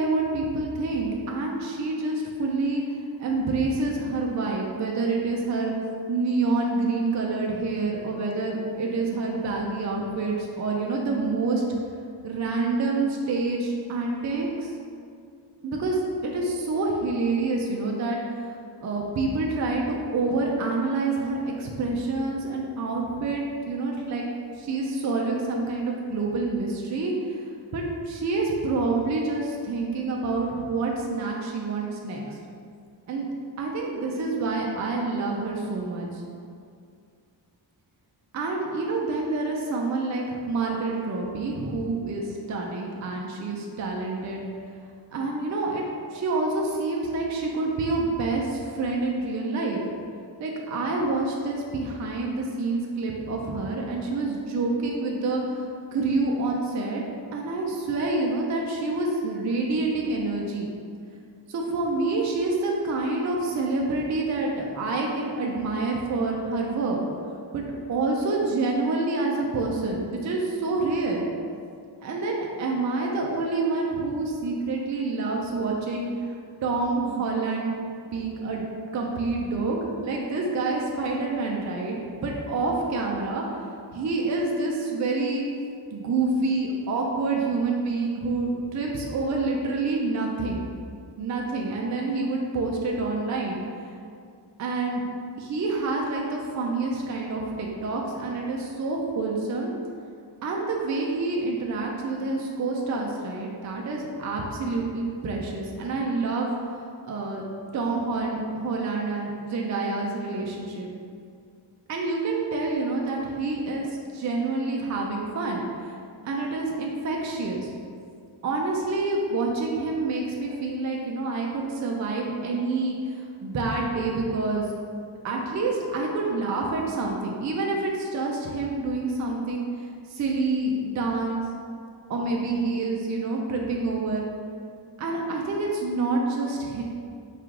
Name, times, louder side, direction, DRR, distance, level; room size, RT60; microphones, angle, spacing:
voice 1, 0.0-2.8 3.2-5.7 6.1-11.6 12.2-14.7 15.6-18.5 18.8-24.2 24.6-27.4 27.7-32.4 33.1-33.2 33.6-36.2 38.3-44.4 45.1-45.8 46.1-49.8 50.4-55.7 55.9-57.0 57.3-60.7 61.5-67.0 67.5-71.2 72.0-77.7 78.0-78.7 78.9-79.8 80.0-83.4 83.9-85.5 85.9-90.6 91.2-93.6 94.6-95.0 95.4-99.7 100.4-106.5 107.0-107.4 107.7-110.9 111.9-113.9 114.1-116.0 116.2-117.7 118.4-124.7 125.2-131.4 132.1-134.3 135.0-136.8, right 3 dB, 45° right, -1 dB, 0.4 m, -27 dB
4.6 x 2.4 x 3.6 m, 2.3 s
wide cardioid pair, 150°, 43 cm